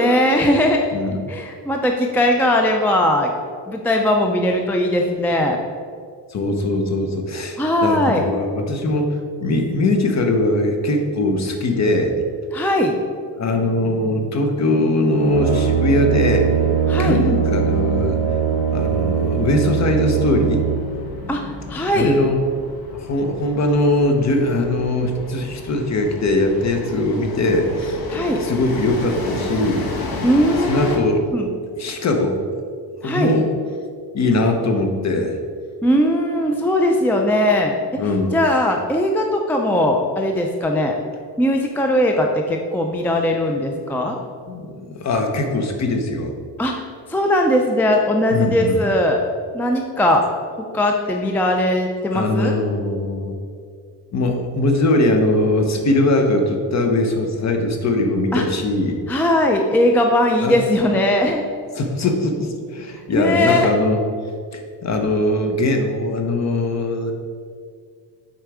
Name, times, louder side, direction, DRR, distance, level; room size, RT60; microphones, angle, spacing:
voice 1, 0.0-0.9 1.3-3.3 3.7-5.6 7.6-8.2 12.5-13.0 16.9-17.2 21.3-22.1 28.1-28.4 30.2-31.5 33.0-33.3 35.8-38.0 38.3-41.0 41.4-44.2 46.6-46.8 47.1-49.2 49.5-50.2 50.7-52.6 58.3-58.4 59.1-61.4 63.1-63.7, left 1 dB, 5° left, 2 dB, 0.3 m, -19 dB
voice 2, 6.3-12.1 13.4-16.5 17.0-18.2 18.7-20.6 21.9-22.4 22.9-28.0 28.4-29.9 30.7-31.3 31.8-32.4 33.0-33.5 34.1-35.4 38.0-38.4 44.5-46.3 48.3-48.8 52.1-53.4 54.1-59.0 60.4-60.6 61.7-64.0 64.5-67.1, left 2 dB, 40° left, 4 dB, 0.9 m, -20 dB
Lost in the Maze, 13.6-22.3, left 4 dB, 30° right, 1.3 m, -38 dB
sound 1, 15.1-31.0, left 2 dB, 55° left, 1.2 m, -34 dB
Brass instrument, 15.3-21.0, right 7 dB, 70° right, 1.0 m, -21 dB
7.8 x 4.5 x 4.8 m, 2.1 s
cardioid pair, 145°, 43 cm